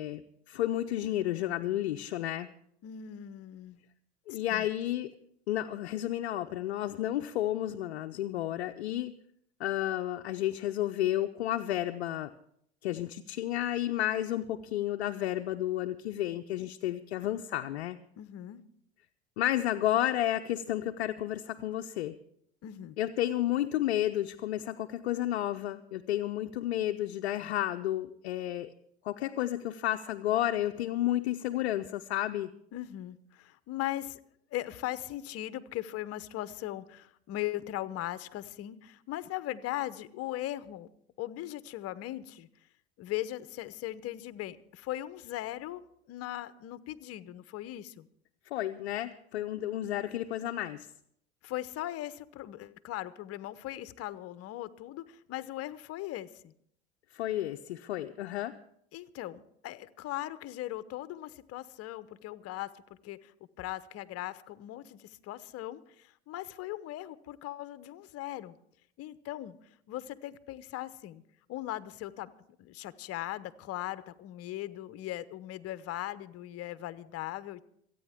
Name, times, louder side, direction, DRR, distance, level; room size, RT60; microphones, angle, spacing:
voice 1, 0.0-2.5 4.3-5.1 5.5-9.1 9.6-12.3 12.8-18.0 19.4-22.2 23.0-28.7 29.0-32.5 48.5-50.9 57.1-58.6, left 13 dB, 80° left, 5 dB, 0.7 m, -31 dB
voice 2, 2.8-3.8 4.3-4.7 18.2-18.6 22.6-23.0 32.7-34.2 34.5-40.9 41.2-42.5 43.0-45.8 46.1-48.1 51.4-56.5 58.9-68.6 69.0-71.2 71.5-72.3 72.6-77.6, left 14 dB, 50° left, 14 dB, 0.9 m, -39 dB
27.5 x 9.3 x 3.6 m, 0.69 s
hypercardioid pair, 80°, 32 cm